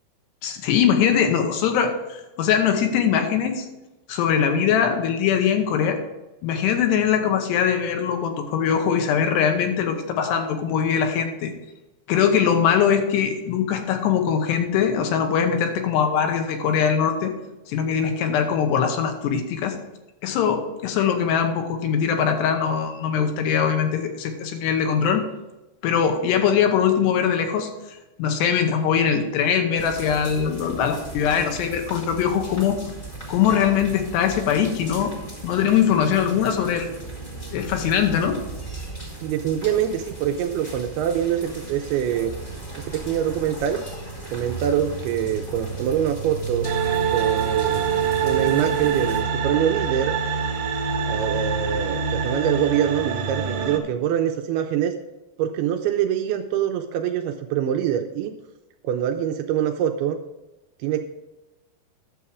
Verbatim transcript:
Sí, imagínate, nosotros, o sea, no existen imágenes sobre la vida del día a día en Corea. Imagínate tener la capacidad de verlo con tus propios ojos y saber realmente lo que está pasando, cómo vive la gente. Creo que lo malo es que nunca estás como con gente, o sea, no puedes meterte como a barrios de Corea del Norte, sino que tienes que andar como por las zonas turísticas. Eso, eso es lo que me da un poco, que me tira para atrás, no, no me gustaría obviamente ese, ese nivel de control, pero ya podría por último ver de lejos, no sé, mientras voy en el tren, ver hacia el- a las ciudades, no sé, ver con mis propios ojos cómo, cómo realmente está ese país, que no, no tenemos información alguna sobre él. Es fascinante, ¿no? Definitivamente sí, por ejemplo, cuando estaba viendo ese, ese, ese pequeño documental, comentaron que cuando se tomaron una foto con una imagen del supremo líder, eh, personal del gobierno, militares le pidieron que borren esas imágenes porque no se le veían todos los cabellos al supremo líder. Y cuando alguien se toma una foto, tiene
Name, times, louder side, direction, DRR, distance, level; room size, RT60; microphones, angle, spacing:
voice 1, 0.4-3.7 4.1-6.0 6.4-11.5 12.1-17.3 17.7-19.8 20.2-25.3 25.8-32.8 33.3-35.1 35.4-36.9 37.5-38.4, left 7 dB, 80° left, 5 dB, 3.1 m, -22 dB
sound 1, 29.8-49.2, right 2 dB, 50° left, 0.6 m, -36 dB
voice 2, 39.2-42.3 42.8-43.8 44.3-46.7 47.1-47.9 48.2-50.4 51.0-54.9 55.4-58.3 58.8-60.2 60.8-61.0, right 9 dB, 80° right, 5 dB, 2.3 m, -24 dB
sound 2, 46.6-53.8, right 7 dB, 65° right, 2.2 m, -25 dB
10.5 x 7.0 x 4.9 m, 1.0 s
omnidirectional pair, 4.9 m